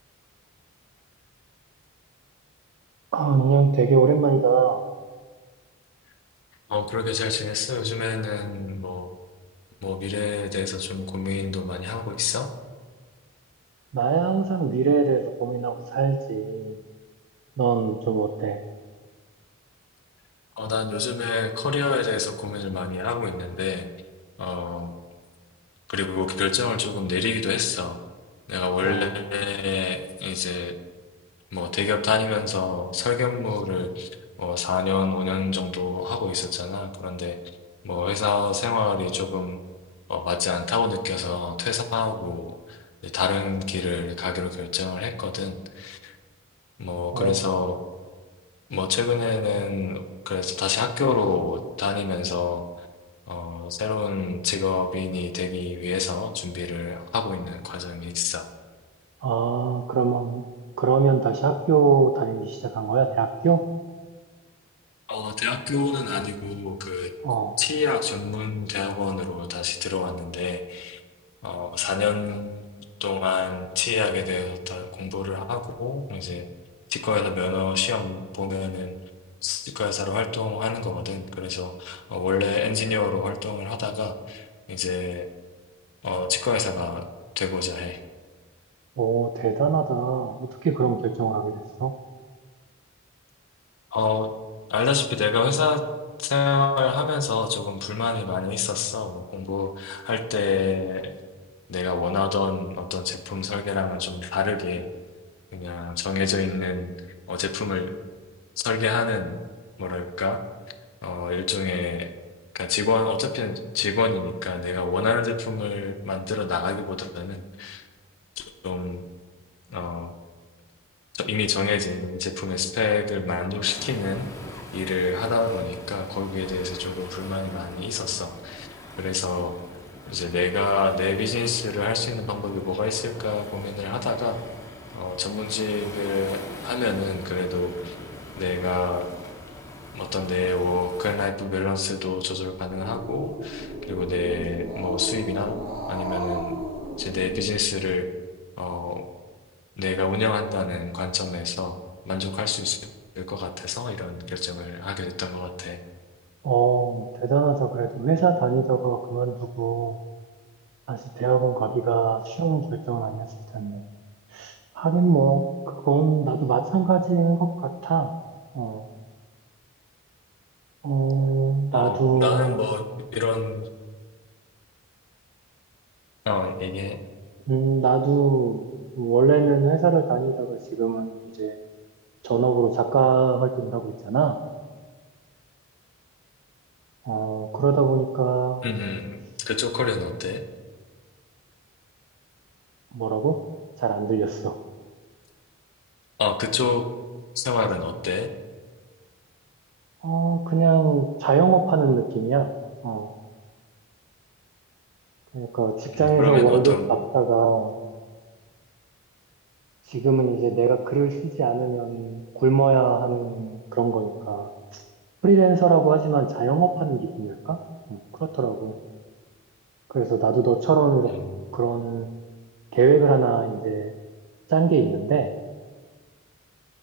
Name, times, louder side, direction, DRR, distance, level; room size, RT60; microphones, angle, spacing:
voice 1, 3.1-4.8 13.9-16.8 17.6-18.6 28.8-29.1 47.1-47.4 59.2-60.4 60.8-63.6 67.2-67.6 89.0-91.9 156.4-160.0 160.9-163.3 163.5-163.8 164.3-168.1 168.5-168.8 170.8-172.6 177.5-178.7 179.0-181.6 182.2-184.4 187.0-188.6 192.9-193.4 193.8-194.6 200.0-202.5 202.8-203.1 205.3-207.7 209.8-214.8 215.2-217.6 217.9-218.7 219.9-221.1 221.5-222.1 222.7-223.9 224.5-225.3, right 5 dB, 65° right, 9 dB, 0.3 m, -22 dB
voice 2, 6.7-9.1 9.8-12.5 20.6-23.9 24.4-24.9 25.9-28.0 28.5-30.8 31.5-34.1 34.4-37.4 37.8-39.6 40.1-42.8 43.0-46.1 46.8-47.8 48.7-52.6 53.3-58.5 65.1-67.1 67.6-71.0 71.4-72.6 73.0-76.5 76.9-78.9 79.4-85.3 86.0-87.1 87.4-88.0 93.9-94.3 94.7-95.8 96.2-101.1 101.7-104.9 105.5-106.9 107.3-107.9 108.6-109.3 109.8-110.4 111.0-112.1 112.6-117.8 118.4-119.0 119.7-120.1 121.1-124.3 124.7-128.7 129.0-129.6 130.1-134.4 134.9-138.0 138.4-139.1 139.9-145.6 145.9-146.6 147.0-148.1 148.6-149.1 149.8-151.8 152.1-152.8 153.2-155.8 171.7-172.8 173.1-173.7 176.3-177.0 188.6-190.4 196.2-196.8 197.4-198.3 205.9-206.9, left 5 dB, 75° left, 9 dB, 0.5 m, -27 dB
Waves surf, 123.6-141.3, left 1 dB, 15° left, 0.5 m, -42 dB
Growling, 142.5-147.9, right 1 dB, 45° right, 1.1 m, -33 dB
8.2 x 4.9 x 3.7 m, 1.4 s
head